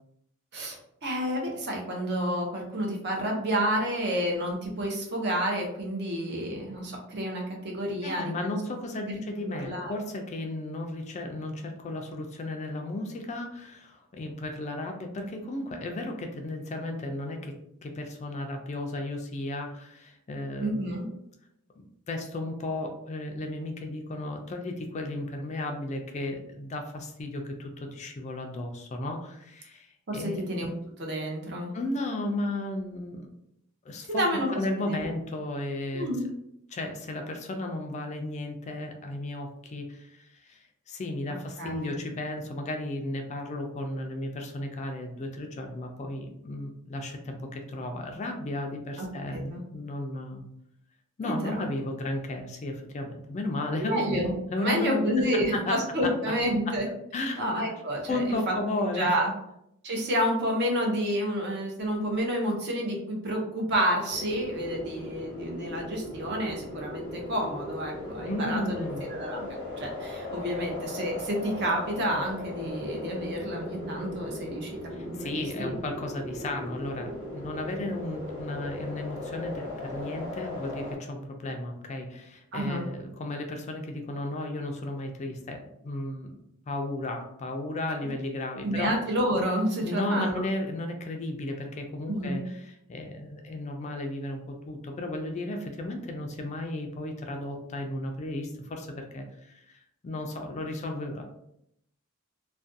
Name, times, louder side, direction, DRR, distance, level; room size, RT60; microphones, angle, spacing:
voice 1, 0.5-8.6 9.1-9.2 9.5-9.9 20.6-21.1 30.1-30.7 31.0-31.7 34.1-34.5 34.8-35.1 35.9-36.3 41.6-41.9 49.0-49.6 51.2-51.5 53.8-56.9 57.4-58.5 58.9-59.3 59.8-69.5 69.8-74.7 75.0-75.7 82.5-82.9 88.6-90.4 92.1-92.4, equal, 55° right, 0 dB, 0.6 m, -29 dB
voice 2, 8.0-17.6 17.8-20.9 21.8-30.4 31.7-33.3 33.9-36.1 36.7-50.4 51.2-54.2 54.5-55.0 55.3-55.8 57.1-57.4 58.1-59.1 68.3-69.0 75.0-86.3 86.7-88.9 89.8-94.4 94.7-99.8 100.0-101.2, left 1 dB, 35° left, 4 dB, 0.3 m, -34 dB
sound 1, 64.1-81.0, left 1 dB, 75° right, 1.2 m, -38 dB
2.4 x 2.2 x 2.5 m, 0.77 s
head